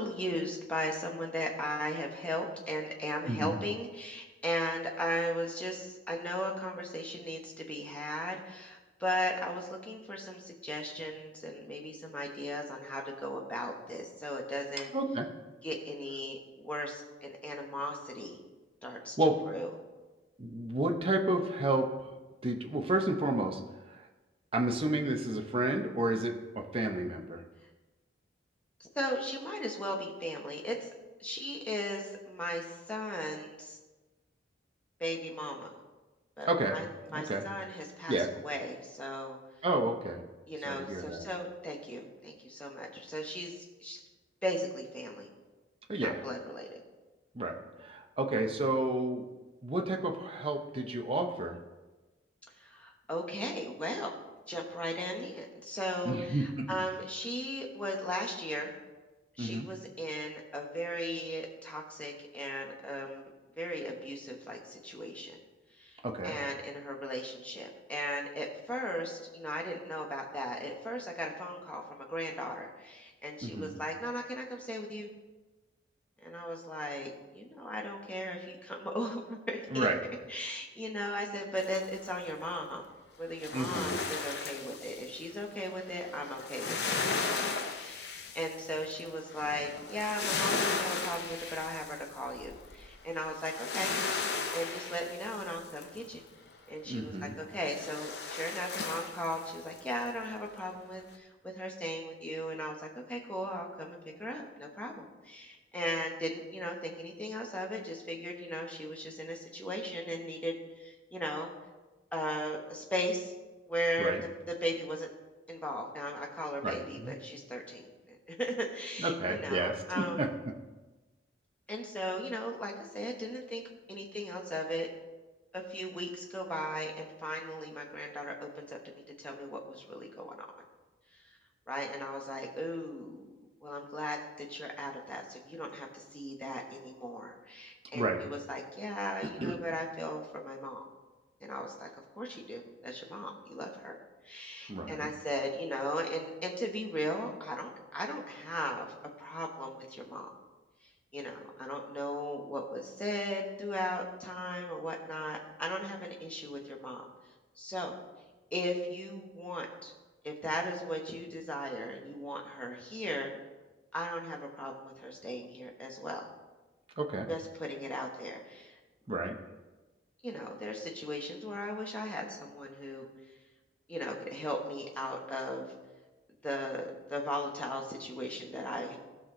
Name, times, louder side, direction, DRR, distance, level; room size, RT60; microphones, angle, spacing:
voice 1, 0.0-14.9 15.6-18.4 18.8-19.7 28.8-30.9 31.2-33.8 35.0-35.7 36.4-39.4 40.5-44.0 44.4-45.3 46.0-46.8 52.6-54.1 54.5-58.7 59.4-65.4 65.7-75.1 76.2-79.9 80.3-82.8 83.2-96.2 96.7-111.5 112.1-113.3 113.7-114.1 114.5-115.1 115.5-120.3 121.7-124.9 125.5-130.4 131.1-131.2 131.7-133.3 133.6-140.8 141.4-141.9 142.2-144.0 144.2-150.3 151.1-157.0 157.5-157.9 158.5-159.9 160.2-163.3 163.9-166.3 167.3-168.8 170.2-173.1 173.9-175.7 176.4-179.0, equal, 10° left, 0 dB, 1.2 m, -37 dB
voice 2, 14.9-15.3 19.2-19.4 20.4-22.1 22.4-23.6 23.9-24.0 24.5-27.4 36.5-36.7 37.1-37.4 38.1-38.3 39.6-40.2 40.7-41.3 45.9-46.2 47.3-49.2 49.6-51.6 56.0-56.7 59.4-59.7 66.0-66.4 73.4-73.7 79.7-80.0 83.5-84.0 96.9-97.3 114.0-114.2 116.6-117.1 119.0-120.3 137.9-138.2 139.4-139.6 144.7-145.1 167.0-167.3 169.1-169.4, right 2 dB, 30° right, 3 dB, 0.8 m, -31 dB
sound 1, 81.6-82.2 83.3-96.1 97.7-99.8 100.2-100.3, left 4 dB, 60° left, 0.9 m, -36 dB
15.5 x 5.9 x 3.8 m, 1.2 s
head